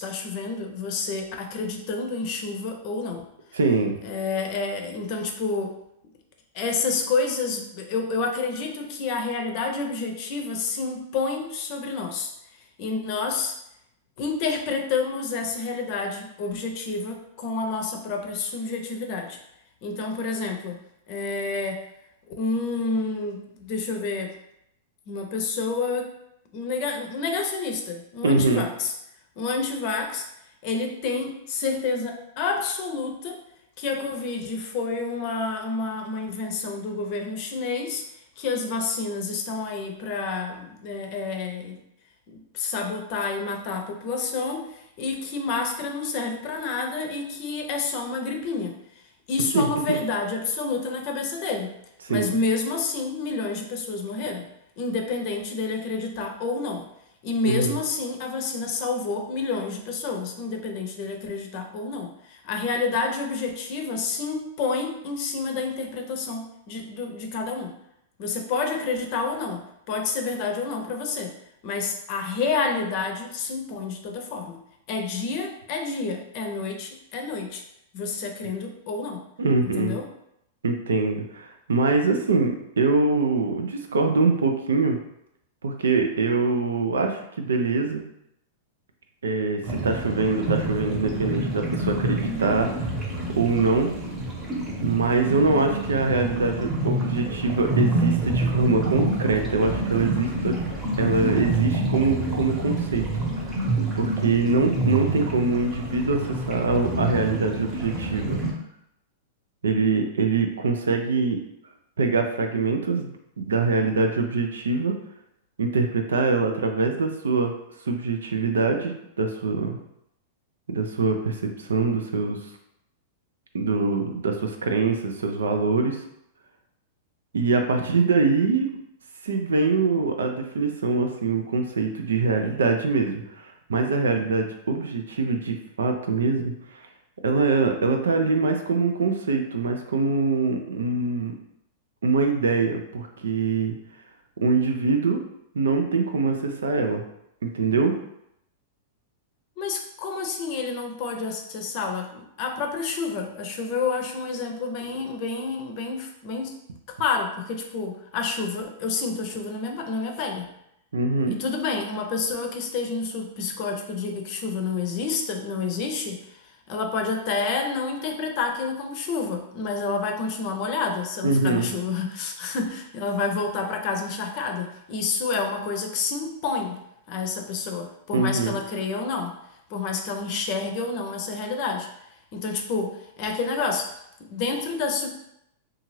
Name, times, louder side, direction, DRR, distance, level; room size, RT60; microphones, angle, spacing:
voice 1, 0.0-3.2 4.0-5.7 6.5-12.3 12.8-13.5 14.2-19.4 19.8-20.8 21.1-21.8 22.4-24.3 25.1-26.1 26.5-28.9 29.4-30.3 30.6-33.4 33.8-38.0 38.4-41.8 42.3-48.7 49.3-51.7 52.1-54.5 54.8-56.9 57.2-67.7 68.2-69.6 69.9-71.3 71.6-74.6 74.9-77.6 77.9-79.2 79.6-80.1 149.6-156.5 156.9-160.5 161.2-166.4 166.7-176.8 177.1-179.3 179.7-181.9 182.3-182.9 183.2-183.9 184.2-185.1, left 4 dB, 50° left, 4 dB, 0.6 m, -29 dB
voice 2, 3.5-4.0 28.2-28.6 49.5-50.0 52.0-52.3 57.4-57.8 79.4-80.0 80.6-85.0 85.6-88.0 89.2-92.7 93.3-93.9 94.8-100.5 101.0-103.1 104.0-108.4 109.6-111.4 112.0-114.9 115.6-117.5 117.9-119.8 120.7-122.4 123.5-126.0 127.3-128.7 129.2-136.5 137.2-141.3 142.0-143.8 144.4-145.2 145.5-147.0 147.4-147.9 160.9-161.4 171.2-171.7 178.1-178.6, right 4 dB, 85° right, 5 dB, 0.4 m, -23 dB
sound 1, 89.6-108.5, right 1 dB, 20° right, 0.9 m, -27 dB
2.7 x 2.4 x 3.1 m, 0.78 s
hypercardioid pair, 115°, 0 cm